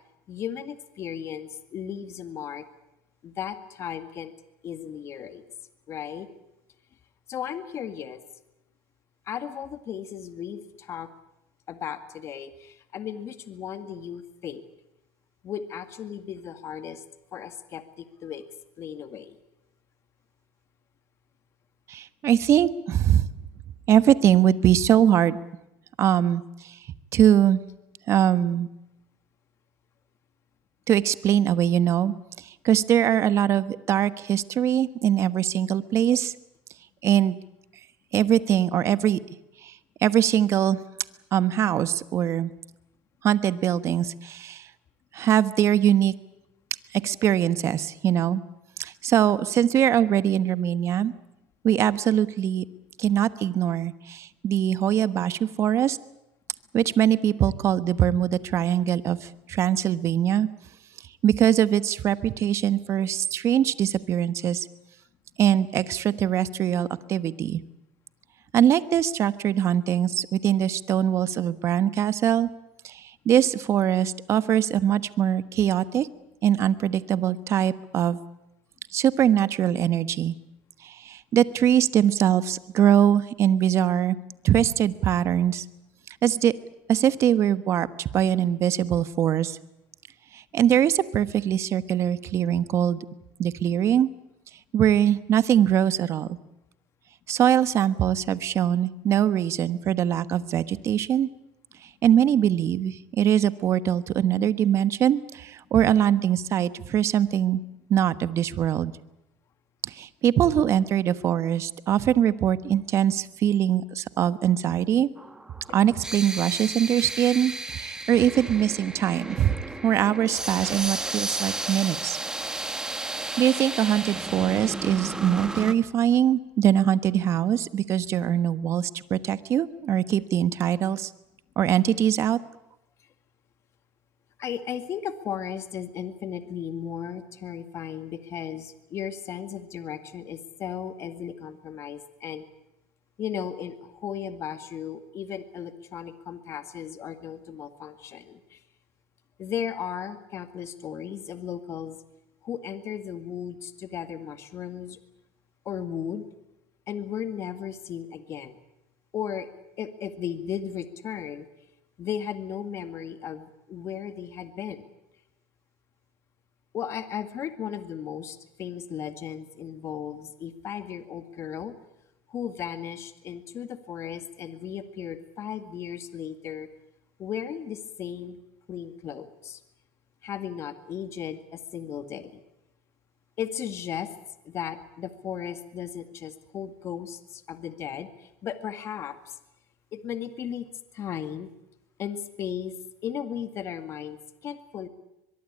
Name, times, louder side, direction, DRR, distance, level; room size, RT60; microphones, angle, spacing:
voice 1, 0.3-2.7 3.2-4.3 4.6-5.4 5.9-6.3 7.3-8.2 9.3-11.1 11.7-14.6 15.4-17.0 17.3-18.4 18.8-19.4 115.7-115.8 133.0-133.1 134.4-142.4 143.2-148.6 149.4-152.0 152.4-155.0 155.7-156.2 156.9-158.6 159.1-159.5 159.8-161.5 162.0-164.9 166.7-171.8 172.3-176.7 177.2-178.4 178.7-179.6 180.2-182.4 183.4-184.1 184.5-189.4 189.9-190.7 190.9-191.5 192.0-192.8 193.0-194.9, left 9 dB, 45° left, 9 dB, 2.0 m, -35 dB
voice 2, 21.9-23.3 23.9-25.4 26.0-26.8 27.1-27.6 28.1-28.7 30.9-36.3 37.0-37.4 38.1-39.2 39.6-39.7 40.0-40.8 41.3-42.5 43.2-44.7 45.1-46.1 46.9-48.4 48.8-51.1 51.6-52.6 53.0-56.0 56.7-60.5 61.2-64.7 65.4-67.6 68.5-72.5 72.8-76.1 76.4-78.2 78.9-80.4 80.8-84.2 84.4-85.6 86.2-86.5 86.9-89.6 90.3-93.0 93.4-94.1 94.7-96.4 97.3-101.3 102.0-107.6 107.9-108.9 109.8-115.1 115.7-119.6 119.8-122.2 123.4-131.1 131.6-132.4, right 10 dB, 45° right, 14 dB, 1.3 m, -22 dB
sound 1, 115.2-125.7, right 2 dB, 10° right, 1.9 m, -33 dB
23.5 x 22.5 x 8.5 m, 0.90 s
supercardioid pair, 100°, 6 cm